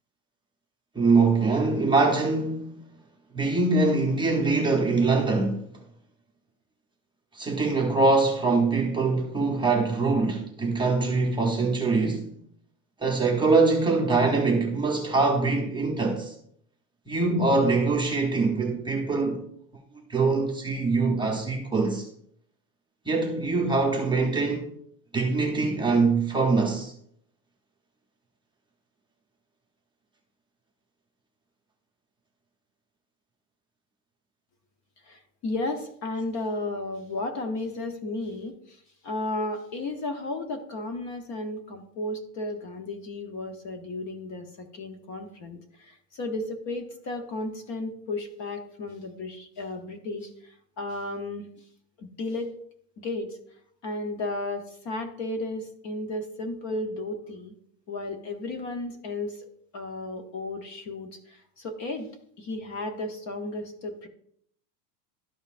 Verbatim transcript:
Mm, okay, and imagine being an Indian leader in London, sitting across from people who had ruled the country for centuries. The psychological dynamic must have been intense. You are negotiating with people who don't see you as equals, yet you have to maintain dignity and firmness. Yes, and uh, what amazes me uh, is uh, how the calmness and composed uh, Gandhiji was uh, during the second conference. So dissipates the constant pushback from the British, uh, British um, delegates, and uh, sat there is in the simple dhoti while everyone else uh, overshoots. So Ed, he had the strongest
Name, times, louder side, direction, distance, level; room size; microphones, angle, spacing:
voice 1, 0.9-2.7 3.3-5.6 7.3-12.3 13.0-16.3 17.1-19.4 20.1-22.1 23.1-24.7 25.1-26.9, right 3 dB, 10° right, 0.8 m, -23 dB
voice 2, 35.1-51.5 52.0-52.6 53.0-53.4 53.8-57.5 57.9-59.4 59.7-62.1 62.4-64.1, left 2 dB, 35° left, 0.8 m, -34 dB
12.0 x 5.4 x 2.5 m
cardioid pair, 160°, 49 cm